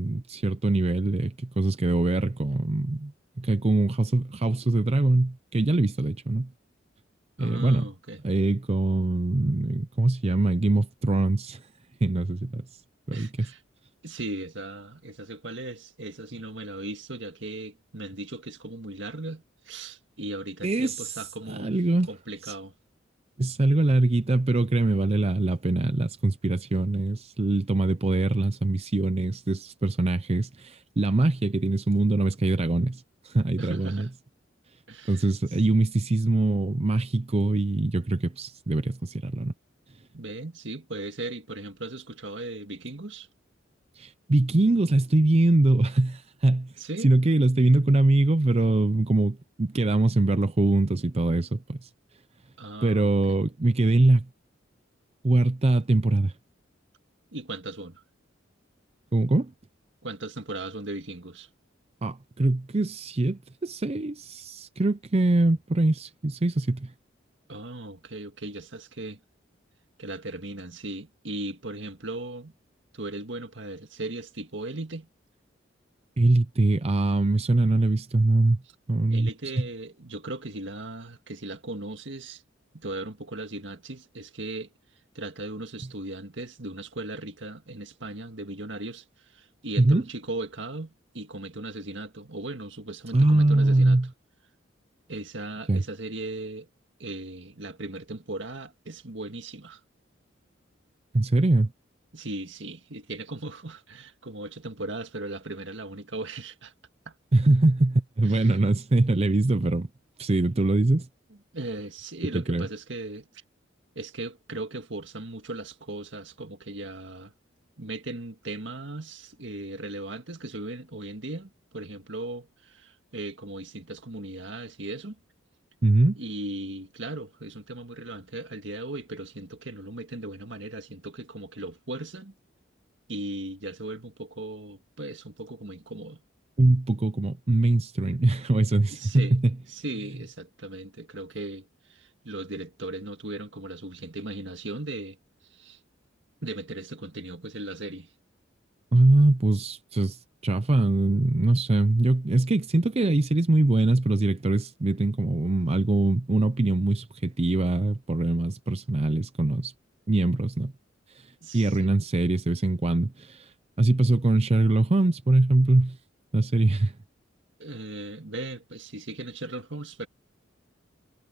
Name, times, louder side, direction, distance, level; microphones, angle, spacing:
voice 1, 0.0-3.1 3.4-6.5 7.4-7.9 8.2-11.6 12.0-12.6 13.1-13.3 20.6-22.1 22.4-22.5 23.4-34.1 35.1-39.5 44.0-46.7 47.0-51.9 52.8-54.3 55.2-56.3 59.1-59.5 62.0-66.9 76.2-78.6 78.9-79.3 79.6-79.7 89.8-90.0 93.1-94.1 95.7-95.8 101.1-101.7 107.3-109.9 110.2-111.1 112.3-112.7 125.8-126.2 136.6-139.5 148.9-159.7 160.1-160.7 161.1-161.3 161.5-163.5 163.8-166.0 166.3-166.9, right 2 dB, 35° right, 0.6 m, -23 dB
voice 2, 7.4-8.2 13.1-13.6 14.0-21.7 22.1-22.7 33.6-34.1 34.9-35.2 40.1-43.3 46.8-47.1 52.6-53.4 57.3-58.0 60.0-61.5 67.5-69.2 70.0-72.5 72.9-75.1 79.1-82.4 82.7-84.7 85.2-89.0 89.3-94.0 95.1-96.7 97.0-99.8 102.1-106.7 107.1-107.2 108.2-108.6 111.5-113.3 114.0-117.3 117.8-125.2 126.2-132.3 133.1-136.2 138.9-139.4 139.7-145.2 145.5-145.8 146.4-148.1 161.4-161.9 167.6-170.1, right 2 dB, 70° right, 1.9 m, -37 dB
head